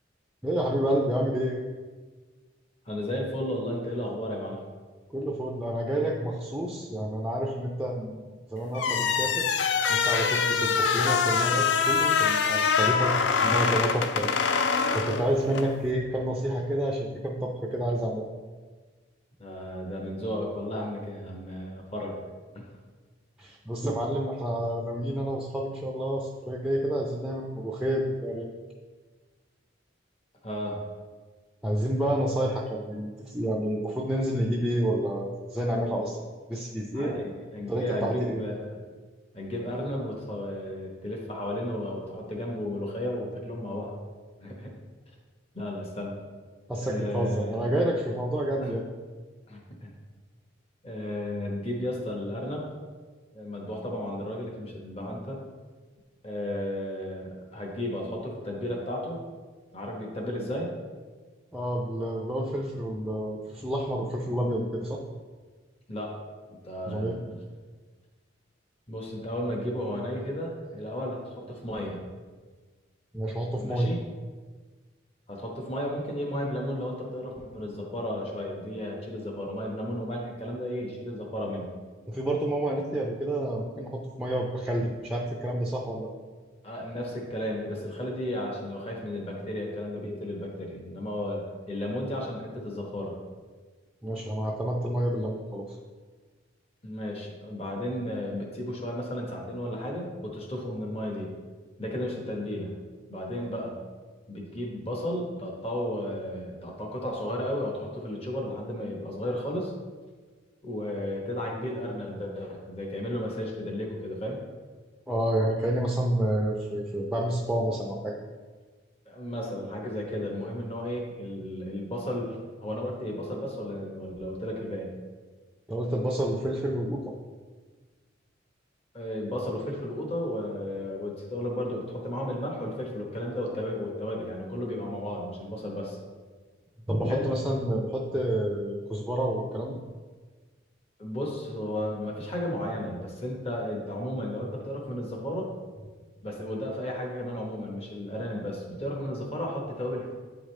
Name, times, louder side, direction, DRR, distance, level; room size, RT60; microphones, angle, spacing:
voice 1, 0.4-1.6 5.1-9.5 9.9-14.3 14.9-18.2 23.4-28.5 31.6-37.1 37.7-38.4 46.7-48.8 61.5-65.0 66.9-67.2 73.1-73.9 82.1-86.1 94.0-95.8 115.1-118.1 125.7-127.0 136.9-139.8, right 1 dB, 5° right, -1 dB, 0.5 m, -29 dB
voice 2, 2.8-4.6 19.4-22.2 22.5-22.7 30.4-30.8 36.9-38.7 39.3-43.9 44.4-44.7 45.5-46.2 46.8-47.6 48.6-48.8 49.5-49.9 50.8-52.7 53.3-55.4 56.2-59.2 59.7-60.7 65.9-66.1 66.5-67.4 68.9-72.1 73.6-74.0 75.3-81.7 86.6-93.2 96.8-101.3 101.8-102.7 103.1-103.8 104.3-109.7 110.6-114.4 119.1-125.0 128.9-136.0 137.1-137.3 141.0-145.5 146.2-150.1, left 1 dB, 30° left, -1 dB, 1.0 m, -33 dB
sound 1, 8.7-15.7, left 6 dB, 65° left, 0.4 m, -25 dB
8.1 x 5.0 x 3.2 m, 1.4 s
head